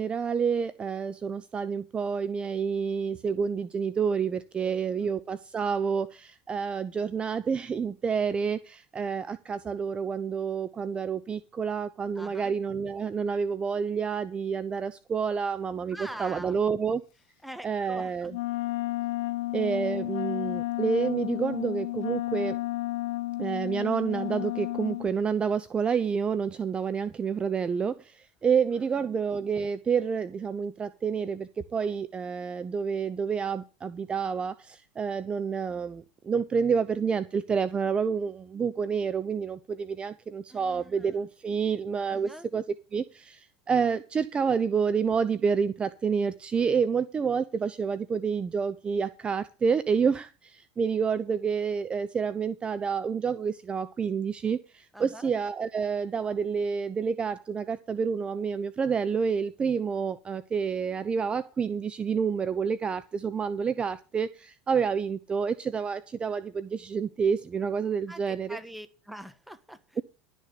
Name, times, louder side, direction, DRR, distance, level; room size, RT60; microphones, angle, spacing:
voice 1, 0.0-6.1 6.5-8.6 9.0-17.0 17.6-18.3 19.5-22.5 23.4-27.9 28.4-31.4 31.7-34.5 35.0-35.9 36.3-39.6 40.0-42.6 42.9-43.0 43.7-50.3 50.8-54.6 55.0-64.3 64.7-66.4 66.9-68.5, right 6 dB, 25° right, 14 dB, 0.7 m, -28 dB
voice 2, 12.1-12.6 15.9-16.6 17.4-18.3 28.7-29.1 40.5-41.3 42.1-42.5 54.9-55.3 68.1-70.0, equal, ahead, 10 dB, 1.4 m, -44 dB
Wind instrument woodwind instrument, 18.3-25.1, left 17 dB, 65° left, 1.0 m, -32 dB
12.0 x 6.6 x 6.9 m, 0.32 s
hypercardioid pair, 100°, 4 cm